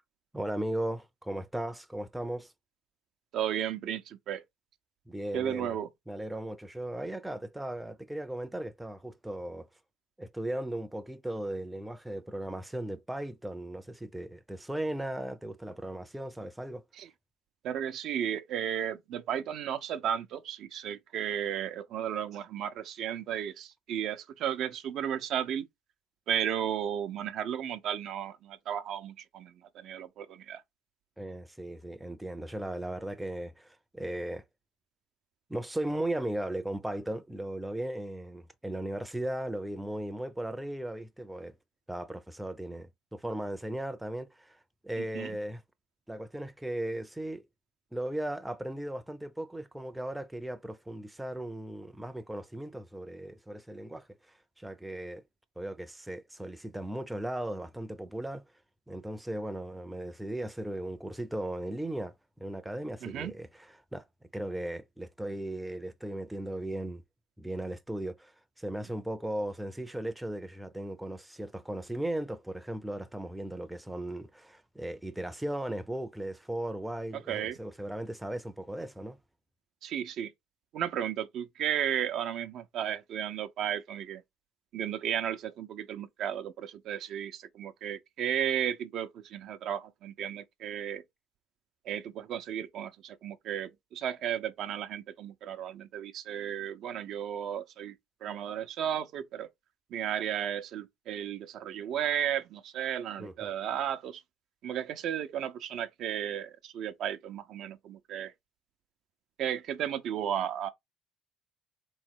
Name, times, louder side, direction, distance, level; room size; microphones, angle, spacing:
voice 1, 0.3-2.5 5.1-5.8 6.1-9.7 10.2-16.8 31.2-34.4 35.5-41.6 41.9-45.6 46.1-47.5 47.9-55.2 55.6-58.4 58.9-62.1 62.4-64.1 64.3-67.0 67.4-68.3 68.6-79.2 103.2-103.5, right 1 dB, 5° right, 0.6 m, -37 dB
voice 2, 3.3-4.4 5.3-5.9 17.0-17.1 17.6-25.7 26.3-30.6 45.1-45.3 63.0-63.3 77.3-77.6 79.8-80.3 80.7-84.2 84.7-91.0 91.9-97.9 98.2-99.5 99.9-104.2 104.6-108.3 109.4-110.7, right 9 dB, 65° right, 0.6 m, -34 dB
3.5 x 3.2 x 4.5 m
supercardioid pair, 75°, 0 cm